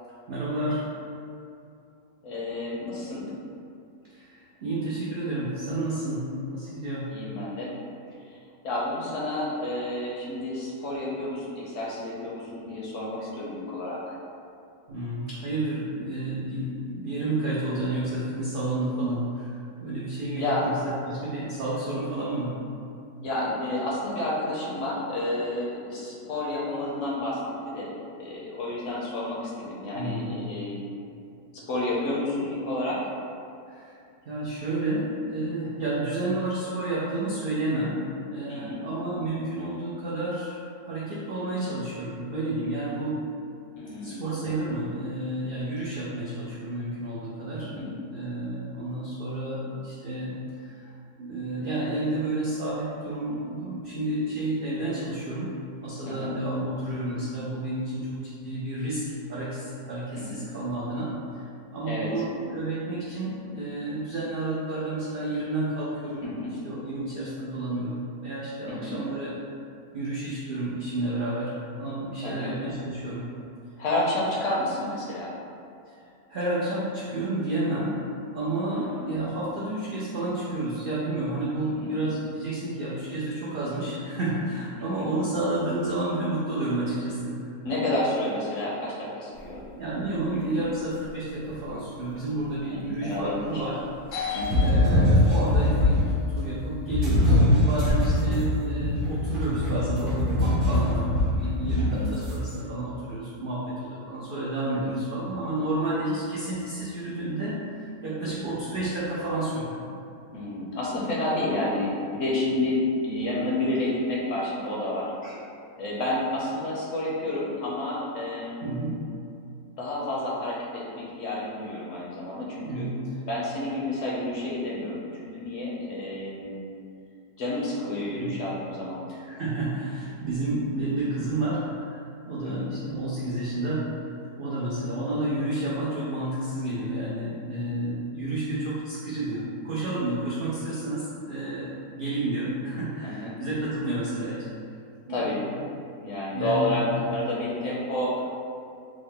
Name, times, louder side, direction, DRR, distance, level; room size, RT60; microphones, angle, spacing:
voice 1, 0.3-0.9 4.1-7.2 14.9-22.6 29.9-30.4 33.7-33.9 34.3-43.2 44.0-47.7 48.1-50.9 51.2-55.6 55.8-59.0 59.3-61.4 61.7-66.3 66.6-69.4 69.9-73.3 75.9-76.0 76.3-78.0 78.3-87.4 89.7-93.8 94.6-109.7 115.2-115.3 118.6-119.0 122.6-123.0 128.2-128.4 129.1-133.9 134.3-144.5 145.1-145.5 146.0-147.1, right 2 dB, 80° right, -7 dB, 0.4 m, -30 dB
voice 2, 2.2-3.3 7.1-7.7 8.2-14.2 20.4-20.7 23.2-27.9 28.2-30.8 31.5-33.1 38.5-38.8 43.8-44.3 47.6-47.9 56.0-56.4 60.2-60.4 61.8-62.2 66.2-66.6 68.7-69.0 72.2-72.5 73.8-75.4 78.7-79.1 81.7-81.9 84.8-85.1 87.6-89.6 90.3-90.6 92.6-93.6 94.3-94.6 101.8-102.1 104.7-104.9 108.2-108.4 110.3-115.1 115.8-118.9 119.8-122.9 123.3-126.6 127.4-129.0 132.4-132.7 143.0-143.3 145.1-145.4 146.0-148.2, left 1 dB, 65° left, -5 dB, 0.9 m, -30 dB
sound 1, 89.3-99.7, left 2 dB, 80° left, 1.2 m, -38 dB
sound 2, 94.4-96.2 96.9-102.3, left 1 dB, 45° right, 0.9 m, -22 dB
3.6 x 2.1 x 3.6 m, 2.5 s
omnidirectional pair, 1.6 m